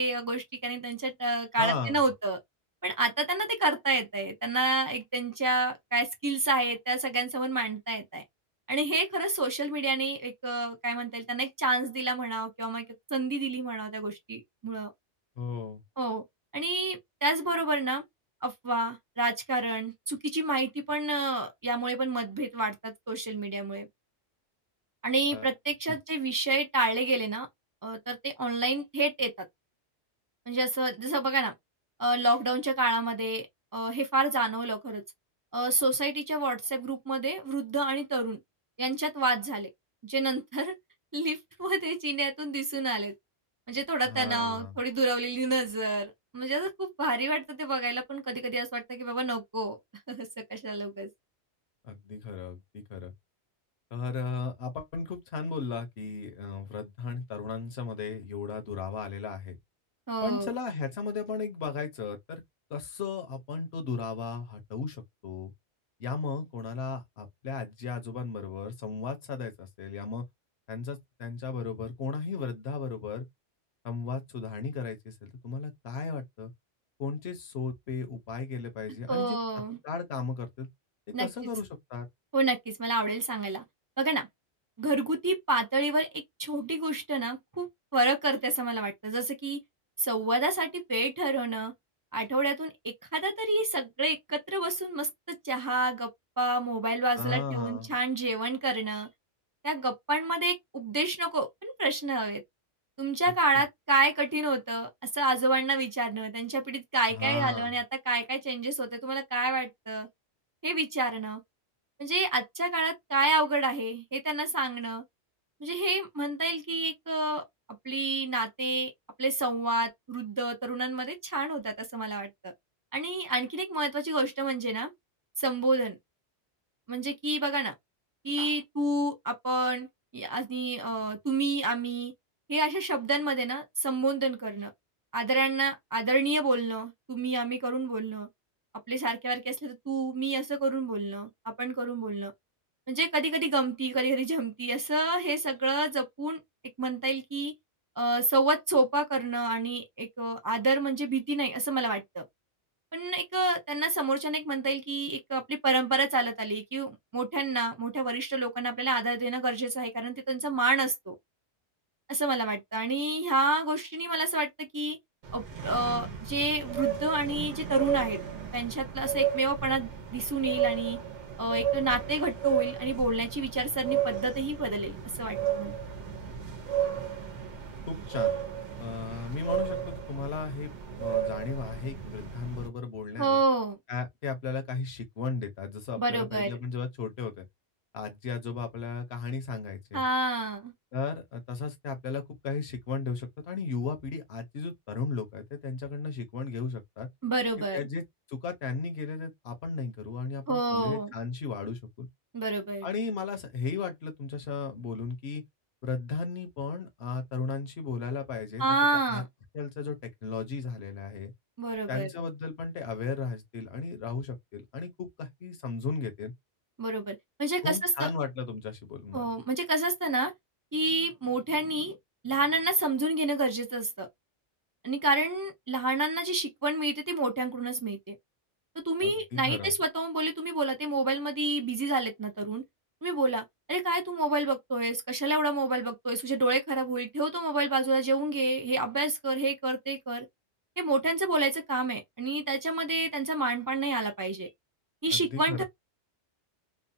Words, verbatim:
या गोष्टी कारण त्यांच्या अ, काळात ते हां. नव्हतं. पण आता त्यांना ते करता येतंय. त्यांना एक त्यांच्या काय स्किल्स आहेत त्या सगळ्यांसमोर मांडता येताय. आणि हे खरंच सोशल मीडियाने एक अ, काय म्हणता येईल त्यांना एक चान्स दिला म्हणावं किंवा मग एक संधी दिली म्हणावं त्या गोष्टीमुळं. हो. हो. आणि त्याचबरोबर ना अफवा, राजकारण, चुकीची माहिती पण अ, यामुळे पण मतभेद वाढतात सोशल मीडियामुळे. आणि हां. प्रत्यक्षात हं. जे विषय टाळले गेले ना अ, तर ते ऑनलाईन थेट येतात. म्हणजे असं जसं बघा ना अ, लॉकडाऊनच्या काळामध्ये अ, हे फार जाणवलं खरंच. अ, सोसायटीच्या WhatsApp ग्रुपमध्ये वृद्ध आणि तरुण यांच्यात वाद झाले. जे नंतर लिफ्टमध्ये जिन्यातून दिसून आलेत. म्हणजे थोडा तणाव, हां. थोडी दुरावलेली नजर. म्हणजे असं खूप भारी वाटतं ते बघायला, पण कधी-कधी असं वाटतं की बाबा नको. असं कशाला उगाच. अगदी खरं, अगदी खरं. तर अ, आपण खूप छान बोलला, की अ, वृद्ध आणि तरुणांच्यामध्ये एवढा दुरावा आलेला आहे. पण हो. चला ह्याच्यामध्ये पण एक बघायचं, तर कसं आपण तो दुरावा हटवू शकतो? या मग कोणाला आपल्या आजी-आजोबांबरोबर संवाद साधायचा असेल, या मग त्यांचा त्यांच्याबरोबर कोणाही वृद्धाबरोबर संवाद सुधारणी करायची असेल, तर तुम्हाला काय वाटतं? कोणते सोपे उपाय केले पाहिजे आणि जे हो. तात्काळ कामं करतील, ते कसं नक्कीच. करू शकतात? हो, नक्कीच. मला आवडेल सांगायला. बघा ना, घरगुती पातळीवर एक छोटी गोष्ट ना, खूप फरक करते असं मला वाटतं. जसं की संवादासाठी वेळ ठरवणं, आठवड्यातून एखादा तरी सगळे एकत्र बसून मस्त चहा, गप्पा, मोबाईल बाजूला ठेवून हां. छान जेवण करणं. त्या गप्पांमध्ये एक उपदेश नको, पण प्रश्न हवेत. तुमच्या काळात अगदी. काय कठीण होतं? असं आजोबांना विचारणं. त्यांच्या पिढीत काय-काय झालं आणि हां. आता काय-काय चेंजेस होते? तुम्हाला काय वाटतं? हे विचारणं. म्हणजे आजच्या काळात काय अवघड आहे, हे त्यांना सांगणं. म्हणजे हे म्हणता येईल की एक अ, आपली नाते, आपले संवाद वृद्ध, तरुणांमध्ये छान होतात असं मला वाटतं. आणि आणखीन एक महत्त्वाची गोष्ट म्हणजे ना, संबोधन. म्हणजे की बघा ना, की तू, आपण य आणि अ, तुम्ही, आम्ही हे अशा शब्दांमध्ये ना संबोधन करणं. आदरांना आदरणीय बोलणं, तुम्ही, आम्ही करून बोलणं. आपले सारखे-वारखे असले तर तू, मी असं करून बोलणं, आपण करून बोलणं. म्हणजे कधी-कधी गमती, कधी-कधी जमती असं हे सगळं जपून एक म्हणता येईल की अ, संवाद सोपा करणं आणि एक अ, आदर म्हणजे भीती नाही असं मला वाटतं. पण एक अ, त्यांना समोरच्याने एक म्हणता येईल की एक आपली परंपरा चालत आली की मोठ्यांना, मोठ्या वरिष्ठ लोकांना आपल्याला आदर देणं गरजेचं आहे कारण ते त्यांचा मान असतो. असं मला वाटतं आणि ह्या गोष्टींनी मला असं वाटतं की अ, अ, जे वृद्ध आणि जे तरुण आहेत, त्यांच्यातलं असं एकमेवपणा दिसून येईल आणि अ, एक नाते घट्ट होईल आणि बोलण्याची विचारसरणी पद्धतही बदलेल असं वाटतं मला. खूप छान. अ, मी म्हणू शकतो की तुम्हाला हे अ, जाणीव आहे की वृद्धांबरोबर बोलण्याने हो. त्या ते आपल्याला काही शिकवण देतात. जसं आपल्याला पहिले बरोबर. आपण जेव्हा छोटे होते, आजी-आजोबा आपल्याला कहाणी सांगायचे. हां. तर अ, तसंच ते आपल्याला खूप काही शिकवण देऊ शकतात आणि युवा पिढी आजची जो तरुण लोक आहेत, ते त्यांच्याकडनं शिकवण घेऊ शकतात, की त्या बरोबर. जे चुका त्यांनी केल्या त्या आपण नाही करू आणि आपण पुढे हो. छानशी वाढू शकू. बरोबर. आणि मला असं हेही वाटलं तुमच्याशी बोलून, की वृद्धांनी पण अ, तरुणांशी बोलायला पाहिजे. ताकी त्या हां. आजकालचा जो टेक्नॉलॉजी झालेला आहे, बरोबर. त्यांच्याबद्दल पण ते अवेअर राहतील आणि राहू शकतील आणि खूप काही समजून घेतील. बरोबर. म्हणजे खूप कसं असतं छान वाटलं तुमच्याशी बोलून मला. हो, म्हणजे कसं असतं ना, की मोठ्यांनी लहानांना समजून घेणं गरजेचं असतं. आणि कारण लहानांना जी शिकवण मिळते ती मोठ्यांकडूनच मिळते. तर तुम्ही अगदी नाही ते खरं. स्वतःहून बोलले, तुम्ही बोला. ते मोबाईलमध्ये बिझी झालेत ना तरुण, तुम्ही बोला. "अरे काय तू मोबाईल बघतोयस? कशाला एवढा मोबाईल बघतोयस? तुझे डोळे खराब होईल. ठेव तो मोबाईल बाजूला, जेवून घे, हे अभ्यास कर, हे कर, ते कर." हे मोठ्यांचं बोलायचं काम आहे आणि त्याच्यामध्ये त्यांचा मानपान नाही आला पाहिजे. ही अगदी शिकवण ठ खरं.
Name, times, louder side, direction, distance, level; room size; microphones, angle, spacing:
voice 1, 0.0-2.4 2.8-8.2 8.7-14.9 16.0-16.2 16.5-18.0 18.4-23.9 25.0-27.5 27.8-29.3 30.5-31.5 32.0-33.4 33.7-35.0 35.5-38.4 38.8-39.7 40.0-40.7 41.1-43.1 43.7-49.8 50.1-51.1 60.1-60.5 79.1-79.8 81.1-81.3 82.3-83.6 84.0-84.3 84.8-87.7 87.9-89.6 90.0-91.7 92.1-96.1 96.4-99.1 99.6-102.4 103.0-110.1 110.6-111.4 112.0-115.0 115.6-117.4 117.8-118.9 119.2-122.5 122.9-124.9 125.4-126.0 126.9-127.7 128.2-129.9 130.1-132.1 132.5-134.7 135.1-138.3 138.9-142.3 142.9-146.4 146.8-147.5 148.0-152.2 152.9-161.1 162.1-165.0 165.3-168.2 168.5-171.0 171.4-175.7 183.2-183.8 186.0-186.6 189.9-190.7 197.2-197.8 200.5-201.1 202.3-202.9 208.6-209.3 211.6-212.1 216.8-218.1 219.1-220.3 220.7-222.0 222.2-224.1 224.8-228.2 228.8-232.6 233.0-240.3 240.8-244.5 245.0-245.6, right 2 dB, 30° right, 0.4 m, -29 dB
voice 2, 1.6-2.1 15.4-15.8 25.3-25.5 25.9-26.0 44.0-44.8 51.8-53.1 53.9-59.6 60.2-62.4 62.7-65.5 66.0-70.2 70.7-73.2 73.8-76.5 77.0-79.4 79.8-80.7 81.2-82.1 97.2-97.9 103.5-103.6 107.1-107.8 177.9-178.3 178.8-180.7 181.0-183.4 183.9-187.4 187.9-190.0 190.9-197.1 197.6-198.0 198.3-202.1 202.8-205.4 205.8-208.8 209.1-209.2 209.5-211.3 211.9-216.3 217.6-219.3 229.0-229.7 245.1-245.6, left 5 dB, 65° left, 1.1 m, -35 dB
sound 1, 165.2-182.7, right 10 dB, 80° right, 1.1 m, -33 dB
3.2 x 2.1 x 2.6 m
omnidirectional pair, 1.2 m